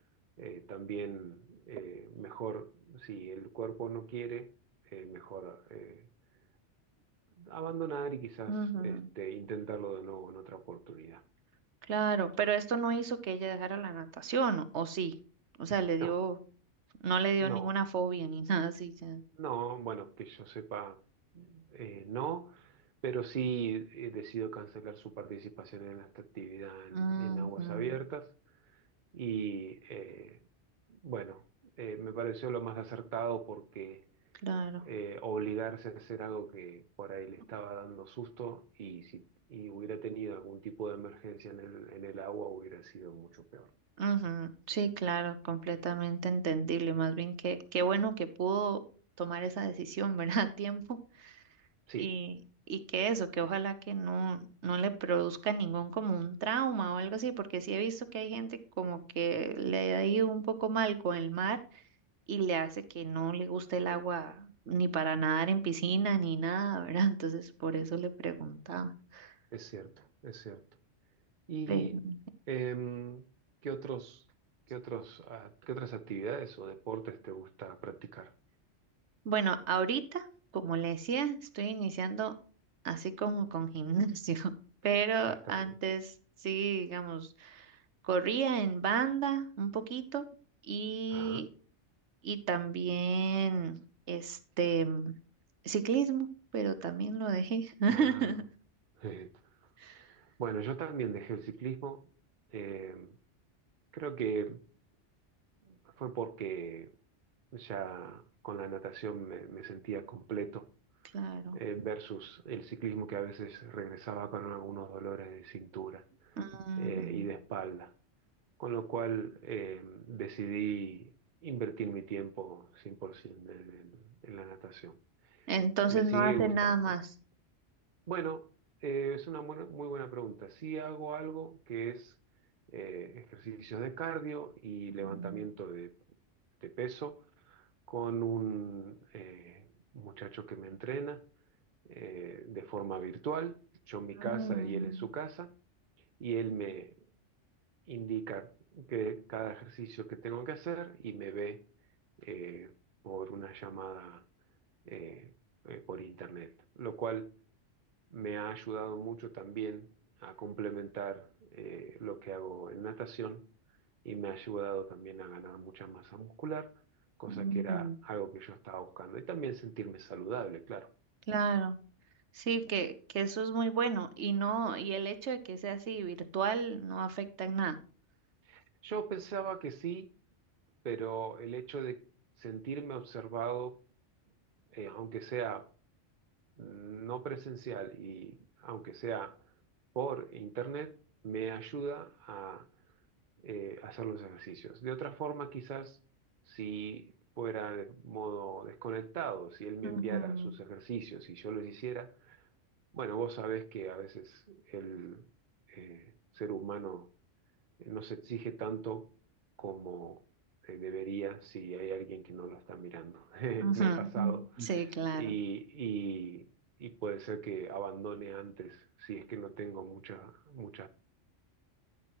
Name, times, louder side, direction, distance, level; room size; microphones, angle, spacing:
voice 1, 0.4-4.5 4.9-6.1 7.4-11.2 15.9-16.2 17.4-17.7 19.3-21.0 21.3-22.7 23.0-28.3 29.1-30.4 30.9-31.4 31.8-34.0 34.9-39.2 39.5-43.7 51.9-52.1 69.5-70.6 71.5-71.9 72.5-73.2 73.6-74.2 74.7-78.3 85.3-85.7 91.1-91.5 97.9-98.3 99.0-99.3 100.0-102.0 102.5-103.2 103.9-104.6 105.6-106.9 107.5-110.7 111.5-116.4 116.8-117.9 118.6-121.1 121.4-125.0 125.4-125.5 125.9-126.7 128.1-128.5 128.8-132.1 132.7-136.0 136.6-137.1 137.5-139.7 139.9-141.2 141.8-143.6 143.9-145.5 146.2-146.9 147.9-151.6 152.2-152.7 153.0-154.2 154.9-155.3 155.6-156.5 156.8-157.3 158.1-159.9 160.2-163.4 164.0-166.7 167.2-170.9 178.5-180.1 180.8-182.0 182.4-183.8 184.7-185.6 186.6-189.3 189.9-190.9 191.2-192.7 193.4-196.0 196.5-197.0 197.4-202.4 202.9-205.3 205.7-207.1 207.8-209.1 209.6-210.2 210.6-214.4 215.1-216.5 216.8-220.9, right 7 dB, 45° right, 0.8 m, -39 dB
voice 2, 8.5-9.1 11.9-15.2 15.6-16.4 17.0-19.2 26.9-28.0 34.4-34.8 44.0-48.8 49.2-51.4 52.0-52.4 52.7-61.6 62.3-69.3 71.7-72.2 79.2-80.3 80.5-82.3 82.8-84.5 84.8-86.1 86.4-87.7 88.0-90.2 90.7-91.5 92.2-95.1 95.6-98.4 99.8-100.0 111.1-111.6 116.4-117.3 125.5-127.1 135.0-135.5 144.2-145.1 167.3-168.0 171.3-171.8 172.3-177.8 199.8-200.5 213.6-215.4, right 6 dB, 65° right, 1.2 m, -32 dB
11.0 x 10.0 x 3.0 m
omnidirectional pair, 1.3 m